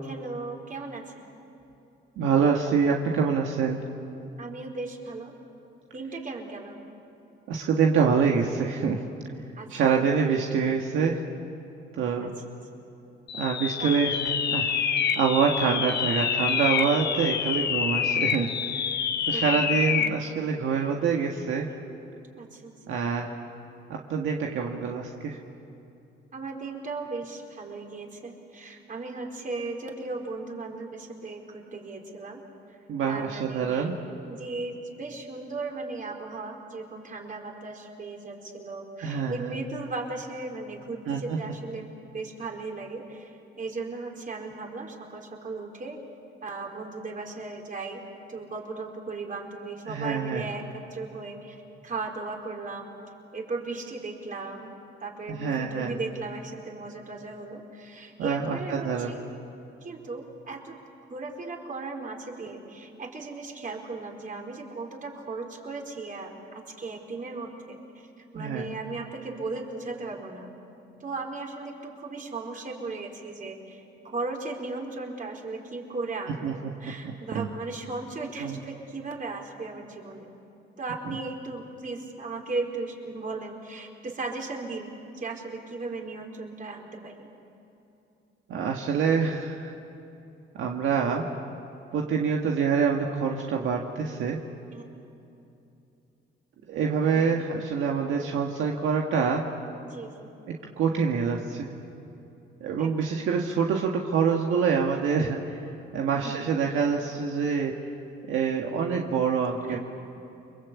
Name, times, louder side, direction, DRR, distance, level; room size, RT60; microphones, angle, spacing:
voice 1, 0.0-1.3 4.4-5.3 5.9-6.7 9.6-9.7 12.2-12.3 13.8-13.9 19.2-19.5 22.4-23.0 26.3-32.4 33.1-33.9 34.3-41.8 42.1-46.0 46.4-52.9 53.3-54.7 55.0-59.2 59.8-60.7 61.1-68.1 68.3-70.5 71.0-80.3 80.8-87.3 94.7-94.8 99.8-100.3 102.8-103.2 106.1-106.3 109.7-109.8, right 3 dB, 40° right, 0 dB, 4.7 m, -37 dB
voice 2, 2.2-3.8 7.5-9.0 9.7-11.2 11.9-12.3 13.4-14.2 14.5-14.7 15.2-18.5 19.3-21.7 22.9-23.3 23.9-25.4 32.9-34.0 39.0-39.5 41.1-41.4 49.9-50.5 55.3-55.9 58.2-59.1 68.4-68.7 76.4-76.5 76.8-77.5 78.4-78.6 88.5-89.7 90.5-91.3 91.9-94.4 96.7-99.5 100.5-101.7 102.6-105.4 105.9-107.7 108.3-109.8, right 6 dB, 80° right, 0 dB, 1.8 m, -26 dB
sound 1, 13.3-20.2, left 8 dB, 55° left, 1.1 m, -27 dB
29.5 x 23.5 x 8.5 m, 2.8 s
cardioid pair, 90°, 20 cm